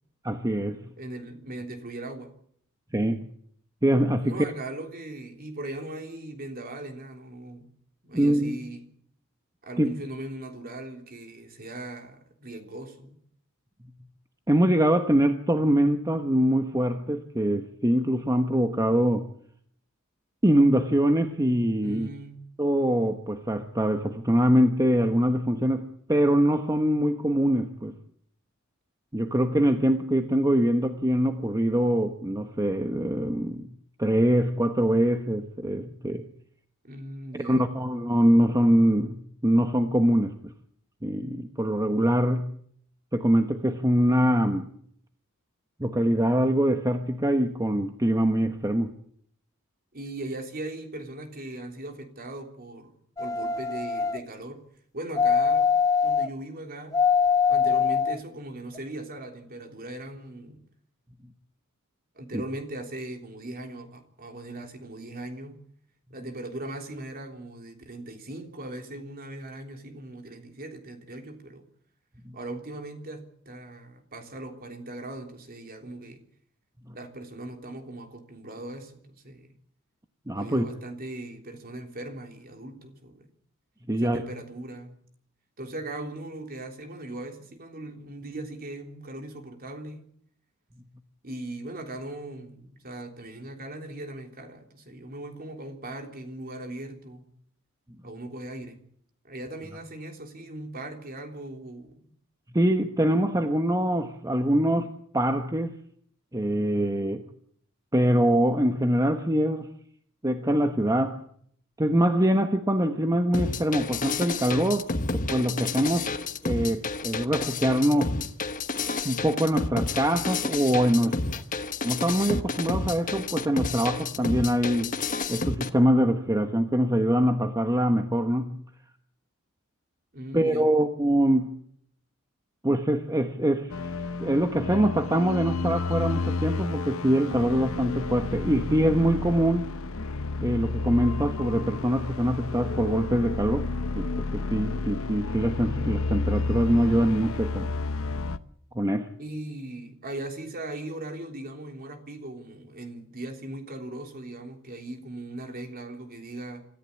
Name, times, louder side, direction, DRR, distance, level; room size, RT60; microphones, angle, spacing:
voice 1, 0.2-0.8 2.9-3.2 3.8-4.4 8.1-8.5 9.8-9.9 14.5-19.3 20.4-22.1 22.6-27.9 29.1-33.7 34.0-36.2 37.4-40.5 41.0-42.5 43.1-44.7 45.8-48.9 72.3-72.4 80.3-80.6 83.9-84.2 102.5-105.7 106.3-107.2 107.9-109.7 110.2-111.2 111.8-116.1 116.4-118.1 119.0-121.2 121.8-124.9 125.3-128.6 130.3-131.5 132.6-133.7 134.2-139.7 140.4-143.7 144.0-147.7 148.7-149.1, equal, 15° right, 6 dB, 1.2 m, -24 dB
voice 2, 1.0-2.3 4.2-7.7 8.0-8.9 9.6-13.2 21.8-22.4 36.8-37.7 49.9-52.9 53.2-54.6 54.9-55.8 56.0-57.0 57.5-60.6 62.2-65.6 66.1-71.7 72.3-76.2 76.9-79.5 80.4-83.3 83.9-84.9 85.6-90.1 91.2-97.3 98.0-98.8 99.2-102.0 120.9-121.3 130.1-130.7 149.2-156.6, right 1 dB, 45° right, 4 dB, 3.4 m, -39 dB
sound 1, 53.2-54.2 55.2-56.3 56.9-58.2 58.8-58.9, left 6 dB, 15° left, 0.8 m, -23 dB
sound 2, 113.3-125.7, left 3 dB, 40° left, 1.2 m, -30 dB
The Abyss, 133.7-148.4, left 3 dB, 65° left, 0.9 m, -31 dB
26.0 x 14.5 x 8.4 m, 0.65 s
head